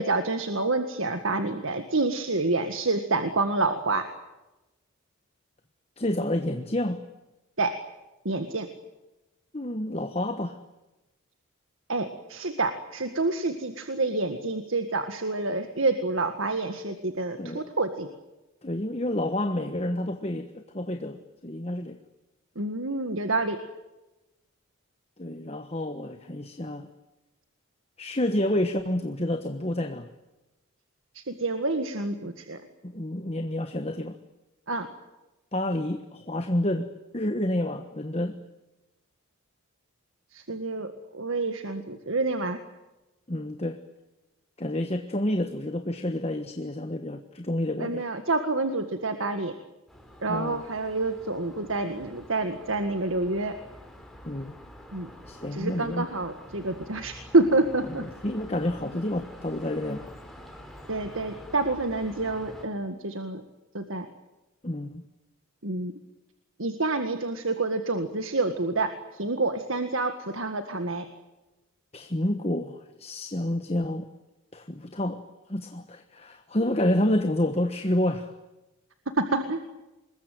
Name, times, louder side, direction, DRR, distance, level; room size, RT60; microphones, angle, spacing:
voice 1, 0.0-4.0 7.6-7.7 8.3-8.7 11.9-18.1 22.6-23.6 31.1-32.6 34.7-34.9 40.3-42.6 47.8-49.5 50.2-53.5 54.9-55.1 55.5-58.0 60.9-63.4 63.7-64.1 65.6-65.9 66.6-71.1 79.2-79.6, right 2 dB, 65° right, 8 dB, 1.9 m, -28 dB
voice 2, 6.0-7.0 9.5-10.6 17.4-17.6 18.6-22.0 25.2-26.9 28.0-30.1 32.8-34.2 35.5-36.9 37.1-38.4 43.3-43.8 44.6-48.0 50.3-50.6 54.2-54.6 55.3-56.1 58.0-60.1 64.6-65.0 71.9-74.1 74.5-75.2 75.5-78.3, left 1 dB, 30° left, 7 dB, 1.2 m, -29 dB
sound 1, 49.9-62.7, equal, ahead, 4.3 m, -47 dB
26.5 x 22.0 x 9.2 m, 1.0 s
head